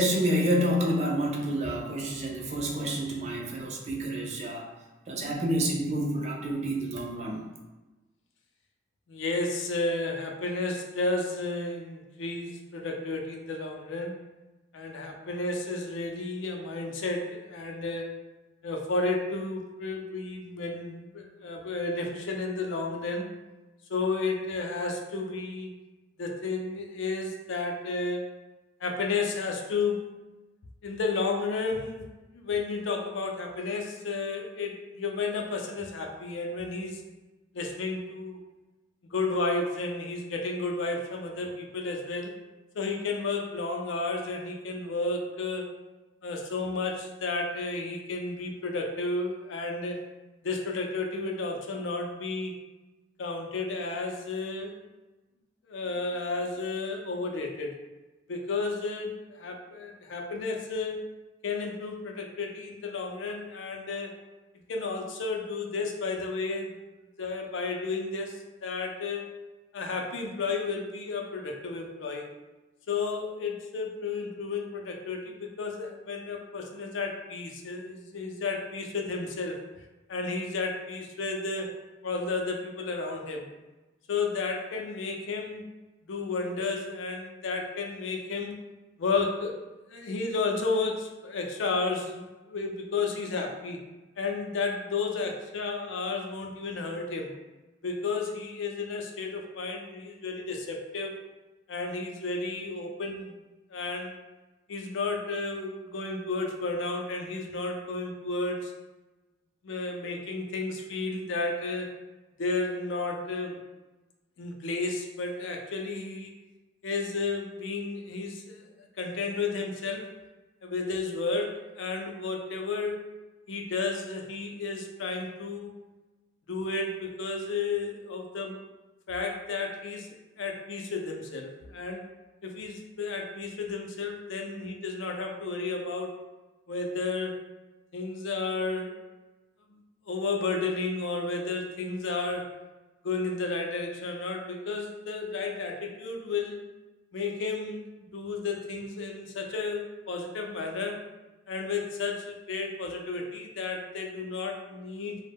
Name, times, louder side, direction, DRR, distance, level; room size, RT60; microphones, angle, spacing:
voice 1, 0.0-4.7 5.1-7.5, equal, 35° right, 0 dB, 0.3 m, -28 dB
voice 2, 9.1-14.2 14.7-18.4 18.6-23.3 23.9-25.7 26.2-28.3 28.8-30.2 30.8-32.1 32.3-37.0 37.5-38.4 39.1-42.3 42.7-45.7 46.2-50.0 50.4-52.5 53.2-54.8 55.7-57.7 58.3-61.0 61.4-64.2 64.7-66.8 67.2-69.3 69.7-72.3 72.9-79.6 80.1-81.7 82.0-83.4 84.1-85.6 86.1-88.6 89.0-89.6 89.9-93.8 94.2-97.4 97.8-101.2 101.7-103.3 103.7-104.2 104.7-108.7 109.6-111.9 112.4-113.6 114.4-116.3 116.8-120.1 120.6-123.0 123.5-125.7 126.5-128.6 129.1-130.1 130.4-132.0 132.4-136.2 136.7-137.4 137.9-139.0 139.7-142.5 143.0-146.6 147.1-151.0 151.5-155.2, left 3 dB, 75° left, 2 dB, 0.4 m, -32 dB
2.1 x 2.0 x 3.3 m, 1.1 s
head